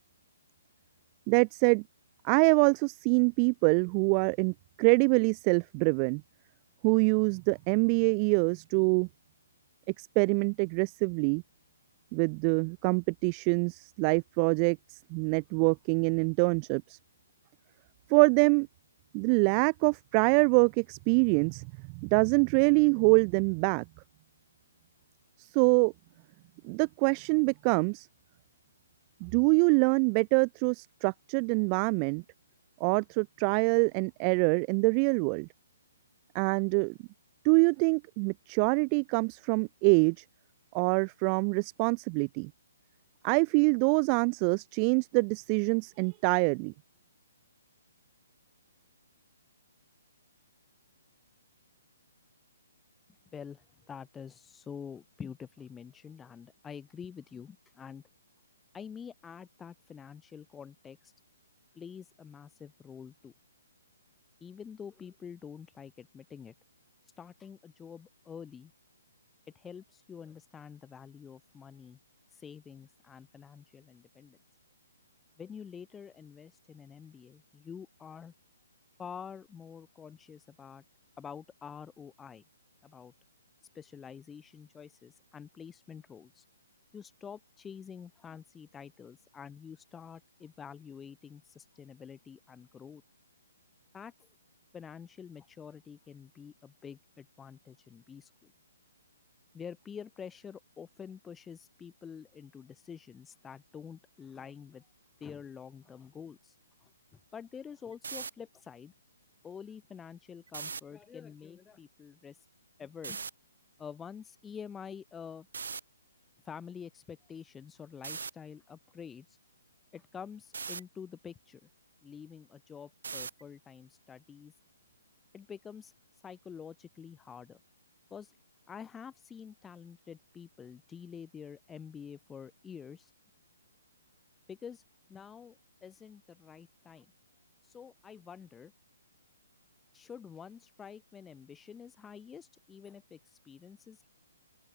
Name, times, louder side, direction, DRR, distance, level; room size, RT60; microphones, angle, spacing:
voice 1, 1.3-1.8 2.2-6.2 6.8-9.1 10.0-11.4 12.1-17.0 18.1-18.7 19.1-21.6 21.9-23.8 25.4-25.9 26.6-28.1 29.2-32.2 32.8-35.5 36.3-36.9 37.4-40.2 40.7-42.5 43.2-46.7, right 40 dB or more, 30° right, 0.6 m, -25 dB
voice 2, 53.3-58.0 58.7-61.1 61.7-63.3 64.4-66.5 67.0-68.7 69.5-72.0 72.3-74.4 75.4-78.3 79.0-80.8 81.2-82.4 82.8-83.1 83.7-86.5 86.9-93.0 93.9-94.3 94.7-98.5 99.5-104.9 105.2-108.9 109.4-112.4 112.8-113.3 113.8-115.5 116.4-119.4 119.9-121.7 122.0-124.5 125.3-127.6 128.1-128.4 128.7-133.1 134.5-134.8 135.1-137.1 137.6-138.7 139.9-144.1, left 7 dB, 10° left, 2.8 m, -47 dB
sound 1, 107.9-108.3 110.5-110.8 113.0-113.3 115.5-115.8 118.0-118.3 120.5-120.8 123.0-123.4, right 5 dB, 75° right, 5.9 m, -38 dB
open air
hypercardioid pair, 145°, 0 cm